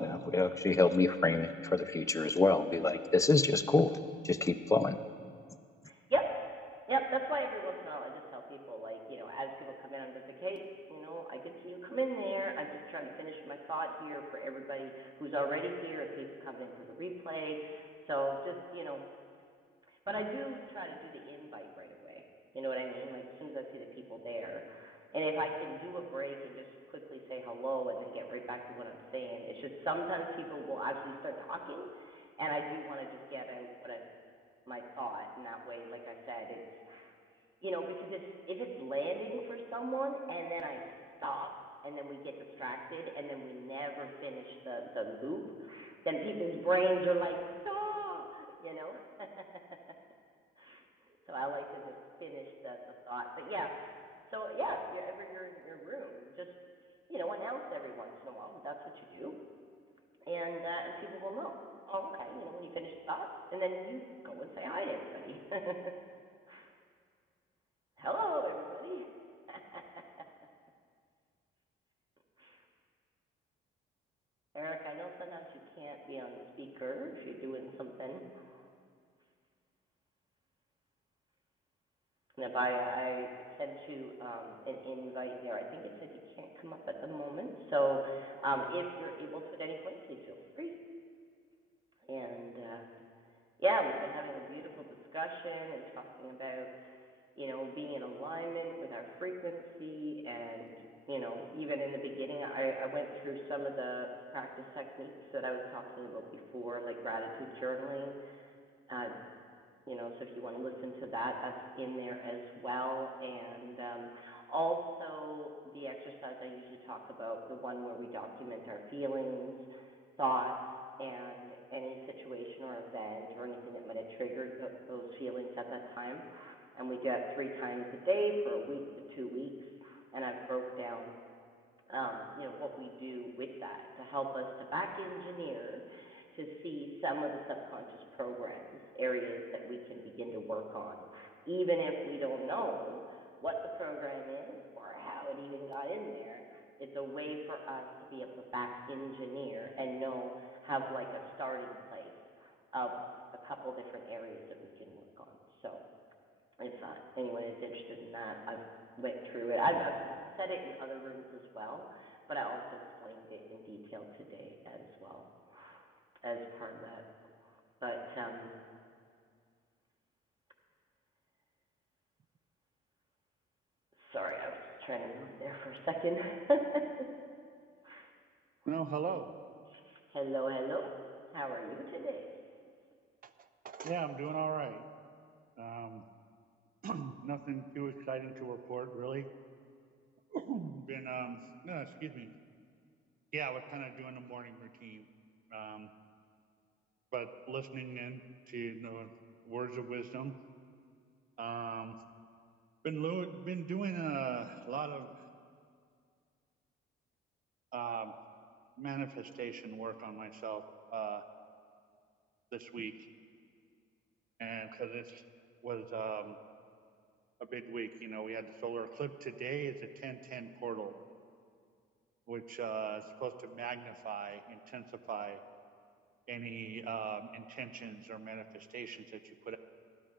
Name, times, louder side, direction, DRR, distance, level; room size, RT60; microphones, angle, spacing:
voice 1, 0.0-4.0 4.2-5.0, left 3 dB, 15° left, 10 dB, 0.5 m, -28 dB
voice 2, 5.8-6.3 6.9-10.6 10.9-19.0 20.1-22.2 22.5-34.0 34.7-36.6 36.9-37.1 37.6-40.8 41.2-41.5 41.8-47.4 47.6-49.3 50.6-50.8 51.3-51.9 52.2-52.8 53.1-53.9 54.3-56.5 57.1-59.3 60.2-61.5 61.9-65.9 66.5-66.7 68.0-69.1 69.5-69.8 72.4-72.6 74.5-75.4 75.8-78.6 82.4-90.7 92.1-92.8 93.6-94.9 95.1-96.7 97.4-100.7 101.1-108.5 108.9-109.1 109.9-119.9 120.2-120.5 121.0-128.8 129.1-129.5 129.8-131.1 131.9-152.1 152.4-152.9 153.4-154.4 154.8-155.2 155.6-155.8 156.6-158.6 159.0-164.0 164.3-165.2 165.5-165.9 166.2-167.0 167.8-168.5 174.0-177.1 177.8-178.1 179.7-180.9 181.3-182.2, right 1 dB, 20° right, 2 dB, 1.2 m, -39 dB
voice 3, 178.7-179.3 183.2-184.8 185.6-186.0 186.8-189.3 190.3-192.3 193.3-195.1 195.5-195.9 197.1-198.2 198.5-199.1 199.4-200.3 201.4-201.9 202.8-205.1 207.7-208.2 208.8-210.6 210.9-211.2 212.5-212.9 214.4-215.2 215.6-216.4 217.4-220.9 222.3-225.4 226.3-229.6, right 7 dB, 45° right, 12 dB, 0.6 m, -40 dB
12.5 x 12.0 x 3.8 m, 2.1 s
cardioid pair, 90°, 20 cm